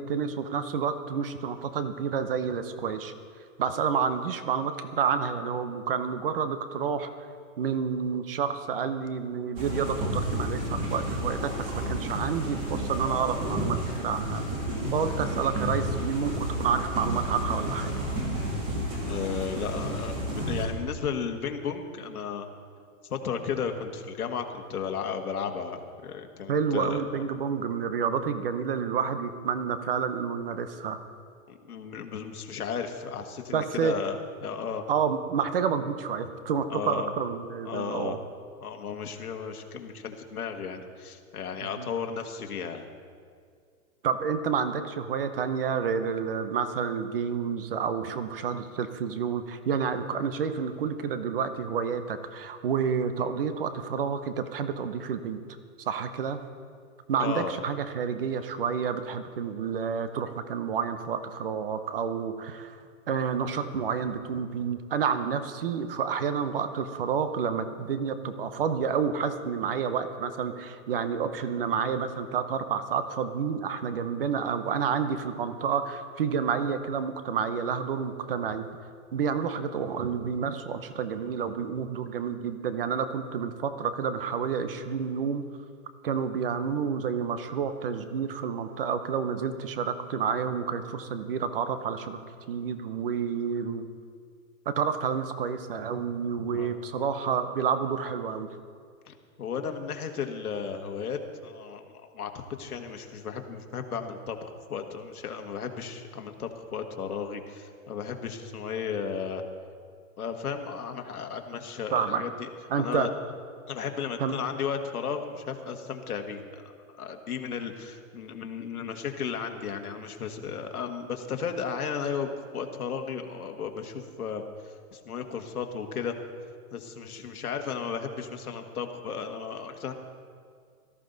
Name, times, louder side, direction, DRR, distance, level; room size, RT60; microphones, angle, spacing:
voice 1, 0.0-3.1 3.6-7.3 7.6-14.5 14.9-18.0 26.5-31.0 33.5-33.9 34.9-38.2 41.8-41.9 44.0-55.4 55.8-56.4 57.1-62.8 63.1-78.6 79.1-85.4 86.0-92.2 92.5-93.9 94.7-98.5 111.9-112.2 112.7-113.1 114.2-114.4, right 6 dB, 40° right, 11 dB, 0.9 m, -29 dB
Paddle boat on water, 9.6-20.7, right 1 dB, 20° right, 2.3 m, -31 dB
voice 2, 18.9-22.5 23.1-27.0 31.5-34.8 36.7-37.1 37.6-38.2 38.6-42.8 57.2-57.5 96.6-96.7 99.0-104.4 104.7-109.4 110.2-112.5 112.8-113.1 113.7-126.2 126.7-129.9, left 6 dB, 90° left, 4 dB, 1.7 m, -34 dB
17.5 x 14.0 x 4.0 m, 2.1 s
hypercardioid pair, 165°, 43 cm